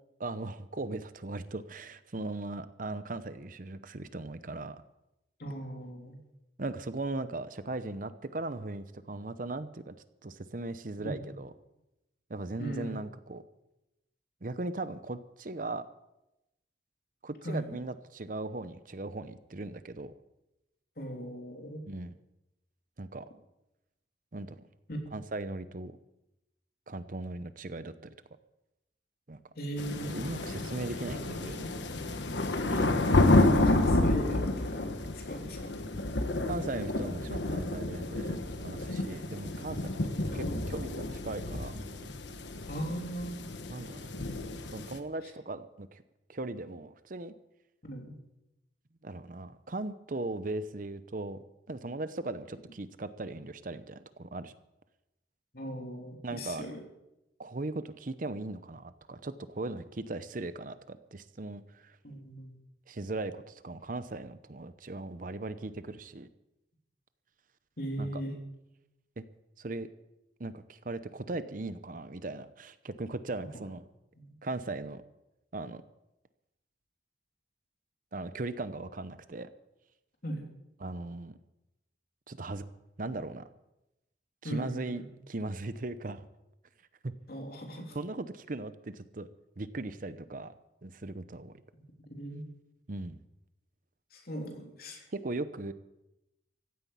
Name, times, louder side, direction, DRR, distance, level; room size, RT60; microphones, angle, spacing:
voice 1, 0.2-4.8 6.6-9.9 10.2-11.5 12.3-13.4 14.4-15.9 17.2-20.1 21.8-22.1 23.0-23.3 24.3-24.6 25.1-25.9 26.9-28.1 29.3-29.4 30.1-31.7 32.7-32.9 33.7-33.8 36.5-38.4 38.6-42.1 43.7-44.3 44.7-46.0 46.3-47.3 49.0-54.5 56.2-56.7 57.4-62.0 62.9-66.3 68.0-68.2 69.2-69.3 69.6-69.9 70.4-73.8 74.4-75.0 75.5-75.8 78.1-79.5 80.8-81.4 82.3-82.6 83.0-83.5 84.4-86.2 87.0-87.1 87.9-89.3 89.6-90.5 90.8-91.5 92.9-93.2 95.1-95.7, right 2 dB, 50° right, 13 dB, 0.8 m, -38 dB
voice 2, 5.4-6.2 11.0-11.2 12.6-13.0 17.4-17.6 21.0-21.8 24.9-25.0 29.6-30.1 33.4-35.9 40.2-40.4 42.7-43.4 47.8-48.2 55.5-56.8 62.0-62.6 67.8-68.3 74.2-74.3 80.2-80.5 84.4-85.1 87.3-88.0 92.1-92.5 94.1-95.1, equal, 55° left, 2 dB, 3.4 m, -38 dB
sound 1, 29.8-45.0, left 2 dB, 85° left, 1.3 m, -30 dB
15.5 x 9.7 x 8.4 m, 0.92 s
head